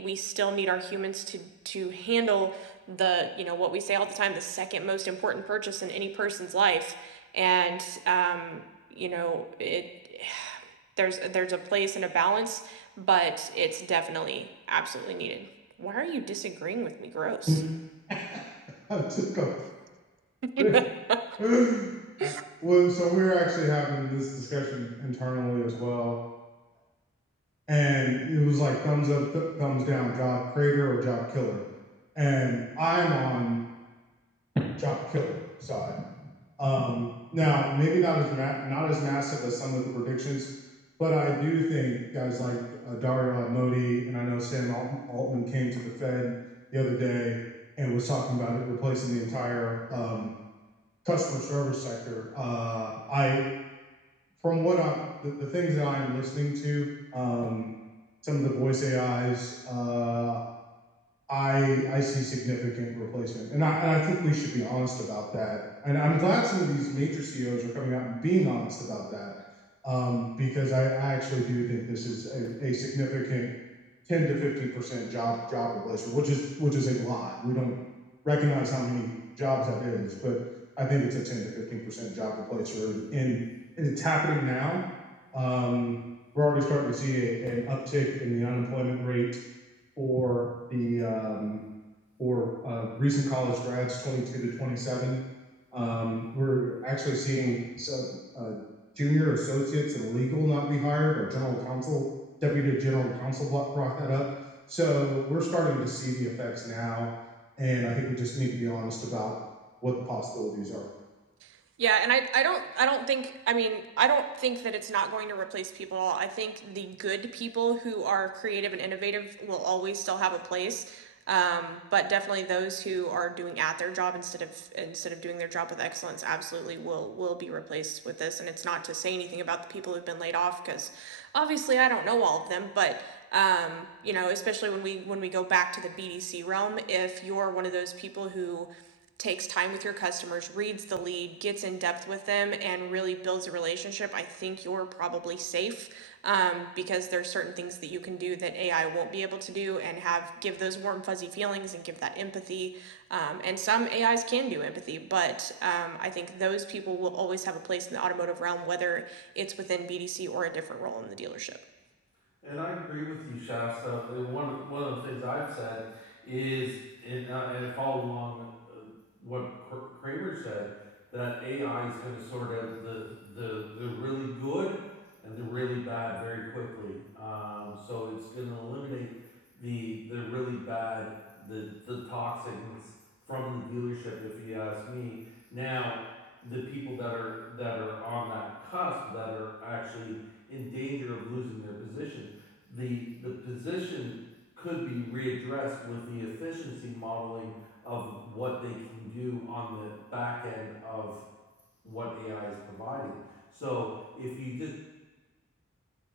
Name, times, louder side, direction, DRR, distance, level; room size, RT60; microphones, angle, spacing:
voice 1, 0.0-8.6 9.0-10.7 11.0-15.5 15.8-17.6 20.6-20.8 21.1-21.2 22.2-22.4 111.8-138.8 139.2-161.5, right 7 dB, 60° right, 12 dB, 0.3 m, -30 dB
voice 2, 18.1-18.5 18.9-19.5 20.6-20.7 21.4-21.9 22.2-22.3 22.6-26.2 27.7-31.6 32.1-33.6 34.8-36.0 36.6-40.5 41.0-46.3 46.7-47.4 47.8-50.3 51.0-53.4 54.4-57.7 58.2-60.4 61.3-69.3 69.8-73.5 74.1-77.7 78.2-80.4 80.8-83.4 83.8-84.8 85.3-86.0 86.3-89.3 90.0-91.6 92.2-95.2 95.7-98.6 99.0-102.0 102.4-104.2 104.7-107.1 107.6-109.3 109.8-110.9, right 1 dB, 5° left, -6 dB, 1.2 m, -28 dB
voice 3, 162.4-166.8 167.0-168.9 169.2-174.8 175.2-179.3 179.6-182.9 183.3-186.0 186.4-190.2 190.5-194.2 194.6-201.3 201.8-204.7, left 1 dB, 40° left, -14 dB, 2.5 m, -36 dB
7.2 x 6.9 x 2.9 m, 1.2 s
head